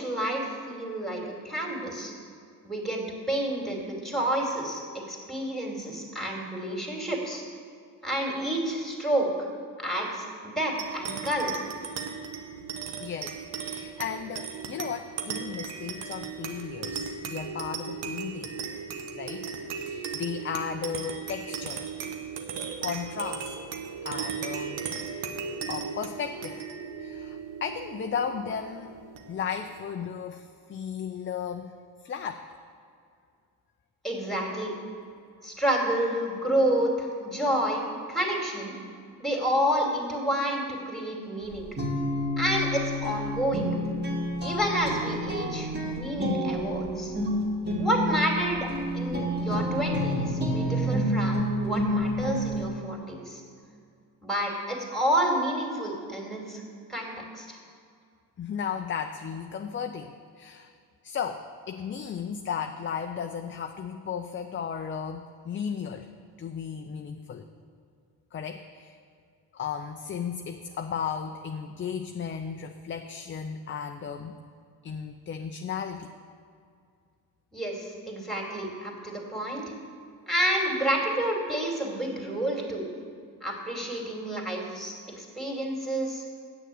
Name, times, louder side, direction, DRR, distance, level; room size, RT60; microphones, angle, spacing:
voice 1, 0.0-2.1 2.6-3.0 3.3-3.8 4.0-4.8 5.1-7.4 8.0-9.5 9.8-11.5 34.0-34.7 35.4-37.8 38.1-38.8 39.2-41.7 42.4-43.8 44.4-47.1 47.8-48.7 48.9-53.4 54.2-56.6 56.9-57.6 77.5-79.6 80.3-82.9 83.4-86.2, right 1 dB, ahead, 0 dB, 2.6 m, -29 dB
sound 1, 10.8-29.6, right 6 dB, 85° right, 1.1 m, -37 dB
voice 2, 13.0-13.4 13.6-18.6 19.1-21.9 22.8-23.6 24.0-24.9 25.7-26.6 27.0-29.0 29.3-31.7 32.0-32.5 58.4-60.7 61.0-66.1 66.4-67.4 68.3-69.0 69.5-74.3 74.8-76.1, left 7 dB, 30° left, 5 dB, 0.5 m, -35 dB
Guitar, 41.4-52.7, equal, 25° right, 2.4 m, -29 dB
8.7 x 6.6 x 7.7 m, 2.3 s
supercardioid pair, 70°, 42 cm